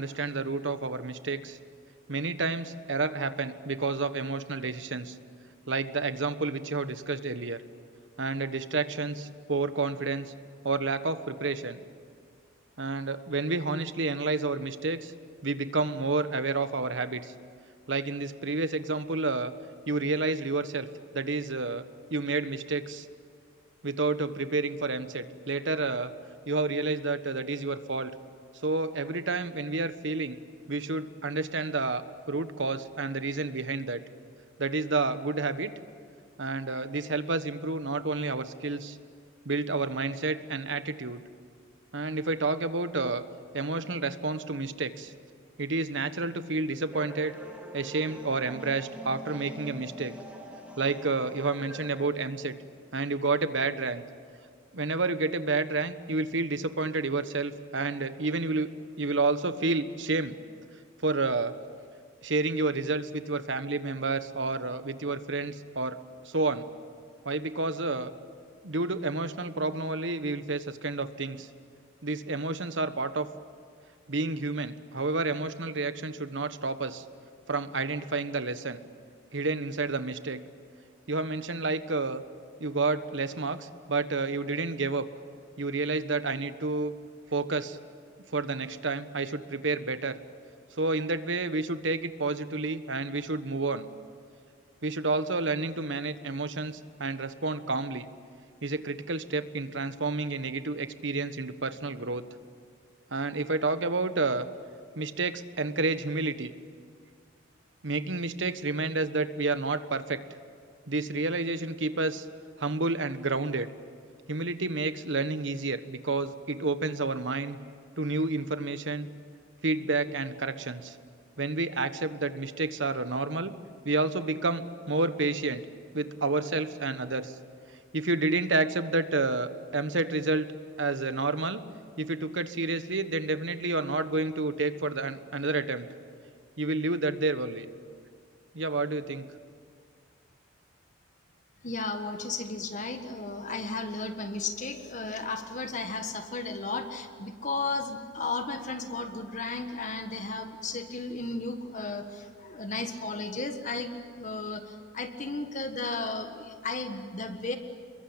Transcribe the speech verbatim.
understand the root of our mistakes. Many times error happen because of emotional decisions, like the example which you have discussed earlier, and distractions, overconfidence, or lack of preparation. And when we honestly analyze our mistakes, we become more aware of our habits. Like in this previous example, uh, you realized yourself, that is, uh, you made mistakes without uh, preparing for M set. Later, uh, you have realized that uh, that is your fault. So every time when we are failing, we should understand the root cause and the reason behind that. That is the good habit, and uh, this help us improve not only our skills, build our mindset and attitude. And if I talk about uh, emotional response to mistakes, it is natural to feel disappointed, ashamed, or embarrassed after making a mistake. Like uh, you have mentioned about M set and you got a bad rank. Whenever you get a bad rank, you will feel disappointed yourself, and even you will you will also feel shame for uh, sharing your results with your family members or uh, with your friends or so on. Why? Because uh, due to emotional problem only we will face such kind of things. These emotions are part of being human. However, emotional reaction should not stop us from identifying the lesson hidden inside the mistake. You have mentioned like uh, you got less marks, but uh, you didn't give up. You realized that I need to focus for the next time. I should prepare better. So in that way, we should take it positively and we should move on. We should also learning to manage emotions and respond calmly is a critical step in transforming a negative experience into personal growth. And if I talk about uh, mistakes encourage humility. Making mistakes remind us that we are not perfect. This realization keeps us humble and grounded. Humility makes learning easier because it opens our mind to new information, feedback, and corrections. When we accept that mistakes are normal, we also become more patient with ourselves and others. If you didn't accept that uh, M set result as a normal, if you took it seriously, then definitely you are not going to take for the an- another attempt. You will leave that there only. Yeah, what do you think? Yeah, what you said is right. Uh, I have learned my mistake. Uh, afterwards, I have suffered a lot because all my friends got good rank and they have settled in new uh, uh, nice colleges. I uh, I think uh, the I the way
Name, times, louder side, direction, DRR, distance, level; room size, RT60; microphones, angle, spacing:
voice 1, 0.0-1.6 2.1-5.2 5.7-7.6 8.2-10.3 10.6-11.8 12.8-15.1 15.4-17.3 17.9-19.5 19.9-20.9 21.1-21.8 22.1-23.1 23.8-26.1 26.5-28.1 28.6-30.4 30.7-34.0 34.6-35.7 36.4-39.0 39.4-41.2 41.9-43.2 43.5-45.1 45.6-47.3 47.7-50.1 50.8-52.5 52.9-54.0 54.7-58.7 59.0-60.4 61.0-61.5 62.2-66.0 66.2-66.7 67.2-68.1 68.6-71.5 72.0-73.3 74.1-77.0 77.5-78.8 79.3-80.4 81.1-82.2 82.6-85.1 85.6-86.9 87.3-87.8 88.3-90.2 90.8-93.9 94.8-98.1 98.6-102.2 103.1-104.5 105.0-106.5 107.8-110.2 110.9-112.3 112.6-113.7 114.3-117.6 118.0-119.1 119.6-120.9 121.4-123.5 123.8-125.6 125.9-127.3 127.9-130.5 130.8-131.6 132.0-135.9 136.6-137.7 138.5-139.3, right 3 dB, 70° right, 11 dB, 1.3 m, -30 dB
sound 1, 46.9-52.1, right 1 dB, 5° right, 3.2 m, -44 dB
voice 2, 141.6-157.6, left 3 dB, 40° left, 7 dB, 1.6 m, -34 dB
28.5 x 22.5 x 8.8 m, 2.1 s
head